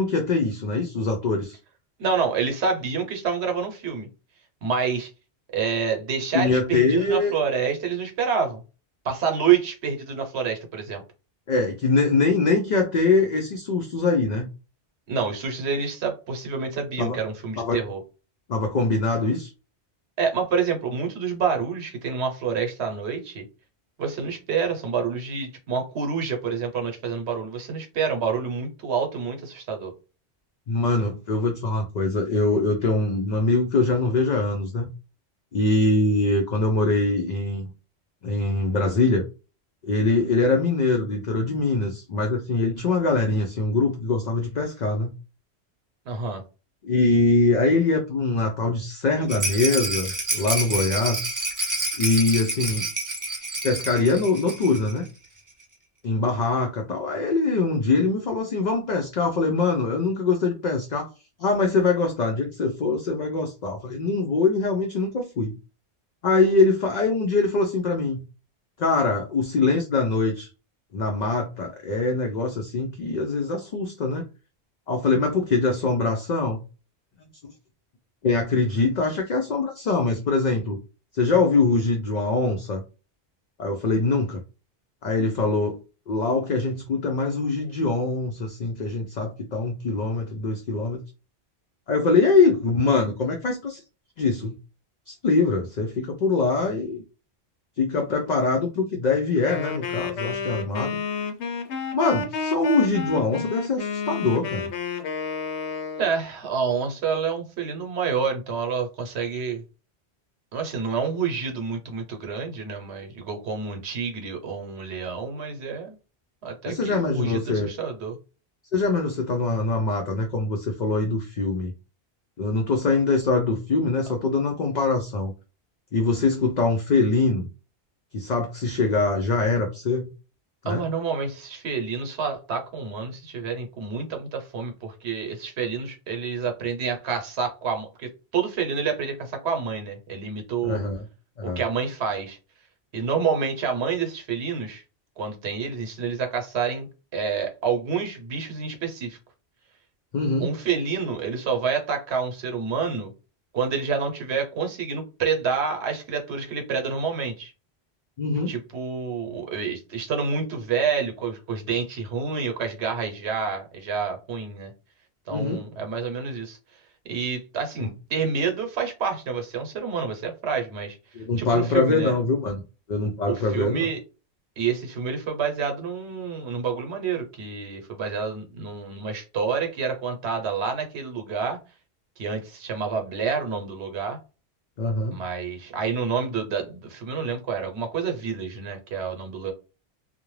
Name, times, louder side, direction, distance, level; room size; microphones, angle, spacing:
voice 1, 0.0-1.6 6.3-7.3 11.5-14.5 17.0-17.2 17.6-17.8 18.5-19.5 30.7-34.9 35.5-37.7 38.2-39.2 39.8-45.1 46.8-51.3 51.9-52.9 53.6-55.1 56.0-61.1 61.4-65.5 66.2-68.2 68.8-70.5 70.9-74.2 74.9-76.6 77.4-77.5 78.2-80.8 81.1-82.8 83.6-84.4 85.0-85.8 86.1-91.0 91.9-93.8 94.2-94.6 95.1-97.0 97.8-101.0 101.9-104.7 116.6-117.7 118.7-121.7 122.4-125.3 125.9-127.5 128.1-130.1 130.6-130.8 140.6-141.0 141.4-141.6 150.1-150.5 158.2-158.5 165.3-165.6 171.2-172.6 172.9-173.9 184.8-185.2, left 3 dB, 55° left, 0.5 m, -23 dB
voice 2, 2.0-4.1 4.6-5.1 5.5-8.6 9.0-11.0 15.1-18.0 20.2-23.4 24.0-29.9 46.1-46.4 106.0-109.6 110.5-116.0 116.4-118.2 130.6-140.8 141.4-142.4 142.9-144.8 145.2-149.2 150.4-153.1 153.5-157.5 158.5-164.7 165.3-166.6 167.1-171.0 171.4-172.2 173.3-174.0 174.6-181.6 182.2-184.2 185.1-189.5, right 6 dB, 75° right, 1.0 m, -28 dB
Rattle, 49.3-55.0 55.2-55.3 55.6-55.7, right 1 dB, 25° right, 0.5 m, -28 dB
Wind instrument woodwind instrument, 99.5-106.1, left 5 dB, 90° left, 0.9 m, -30 dB
2.4 x 2.1 x 3.1 m
omnidirectional pair, 1.1 m